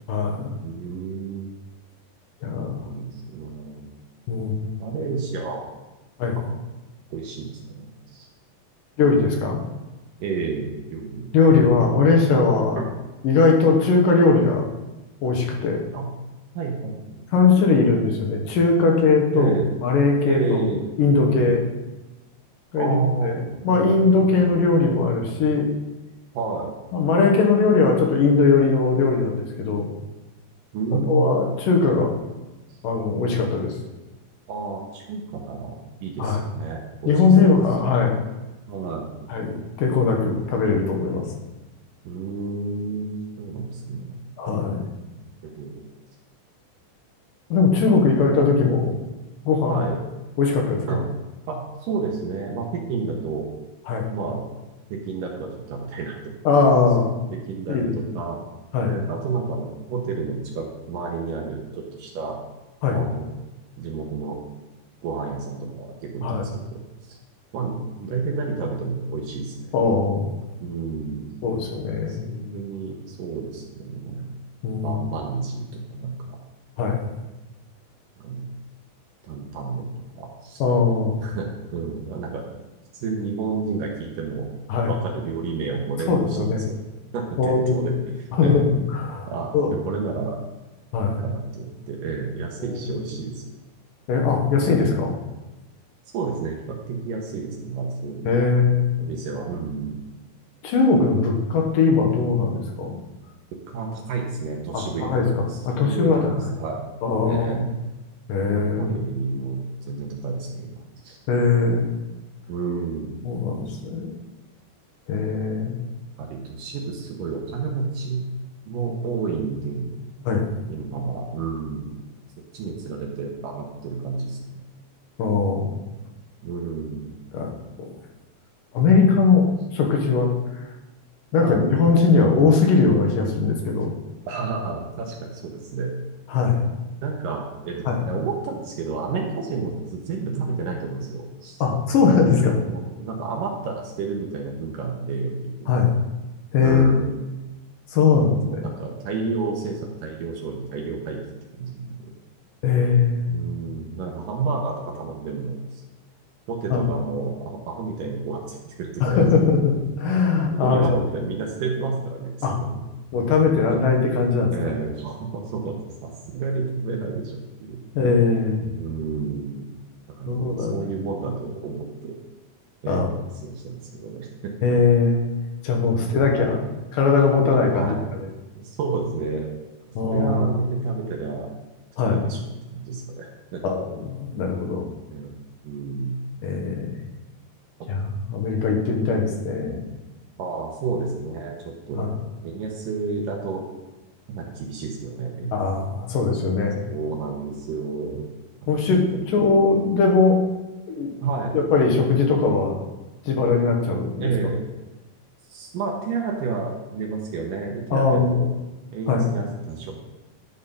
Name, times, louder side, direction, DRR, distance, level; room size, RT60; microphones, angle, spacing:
voice 1, 0.1-0.5 2.4-2.8 4.3-4.6 6.2-6.4 9.0-9.6 11.3-12.8 13.2-14.6 15.2-15.8 17.3-19.5 19.8-20.6 21.0-21.6 22.7-25.7 26.9-29.9 31.1-32.1 32.8-33.8 36.2-36.4 37.1-38.2 39.3-41.3 44.4-44.8 47.5-48.9 49.5-49.8 50.4-51.0 53.9-54.1 56.4-57.1 57.7-57.9 58.7-58.9 62.8-63.0 66.2-66.4 69.7-70.3 71.4-72.3 74.6-74.9 76.8-77.0 80.6-81.2 84.7-84.9 86.1-86.7 87.4-87.9 88.4-89.3 89.5-89.7 90.9-91.2 92.6-92.8 94.1-95.1 98.2-99.0 100.6-103.0 104.7-106.5 107.0-107.7 108.3-108.9 111.3-111.9 113.2-114.1 115.1-115.8 120.2-120.5 125.2-125.8 127.3-127.5 128.7-130.3 131.3-133.9 136.3-136.6 137.9-138.0 141.6-142.6 145.7-145.9 146.5-146.9 147.9-148.7 152.6-153.3 156.7-156.8 159.0-161.0 162.4-162.6 163.1-164.5 168.0-168.7 170.3-170.7 172.9-173.1 174.6-175.2 175.6-176.6 176.9-178.3 180.0-180.4 182.0-182.2 183.6-184.9 186.4-187.0 187.9-189.8 192.0-192.1 195.5-196.8 198.7-199.0 199.3-200.4 200.9-201.1 201.5-202.8 203.3-204.3 207.9-208.4 209.1-209.2, left 4 dB, 75° left, 1 dB, 2.8 m, -20 dB
voice 2, 0.6-1.5 2.8-3.9 4.6-5.6 6.4-6.6 7.1-8.3 10.2-11.4 12.8-12.9 15.9-16.1 16.5-17.2 19.3-19.7 20.3-20.9 21.3-21.6 22.7-23.8 24.0-24.7 26.3-26.7 30.7-31.4 34.5-37.2 37.4-37.6 38.7-39.1 42.0-44.2 45.4-45.8 49.7-50.0 50.9-51.0 51.5-53.5 54.1-54.4 54.9-56.7 57.5-58.4 58.8-62.4 62.9-63.3 63.8-64.4 65.0-67.2 67.5-69.7 70.6-71.4 72.1-74.3 74.8-76.4 78.2-78.5 79.2-79.9 80.2-80.6 81.2-82.5 82.9-84.5 84.9-86.8 87.1-88.7 89.3-90.4 91.0-93.6 94.5-94.7 96.1-98.4 99.0-100.0 103.7-106.8 107.3-107.7 108.5-109.6 109.9-110.8 111.0-111.2 112.5-113.2 116.2-118.3 118.7-120.0 120.7-122.0 122.5-124.6 126.4-127.2 131.4-131.6 134.3-135.9 137.0-141.6 142.4-145.8 146.6-147.1 148.2-151.2 151.5-152.1 153.3-155.8 156.5-159.2 160.4-162.3 162.6-162.8 163.5-163.8 164.5-167.8 168.6-169.7 170.1-172.2 172.8-173.1 173.4-174.3 176.0-176.4 177.7-178.0 178.5-179.5 180.1-181.5 182.0-182.4 182.7-183.6 185.1-185.4 185.6-186.2 190.4-192.1 192.4-193.7 194.3-195.6 196.8-198.3 198.9-199.2 201.2-201.5 204.2-204.6 205.5-208.5 208.9-209.9, right 4 dB, 70° right, 0 dB, 2.5 m, -30 dB
11.0 x 4.4 x 5.3 m, 1.1 s
omnidirectional pair, 4.1 m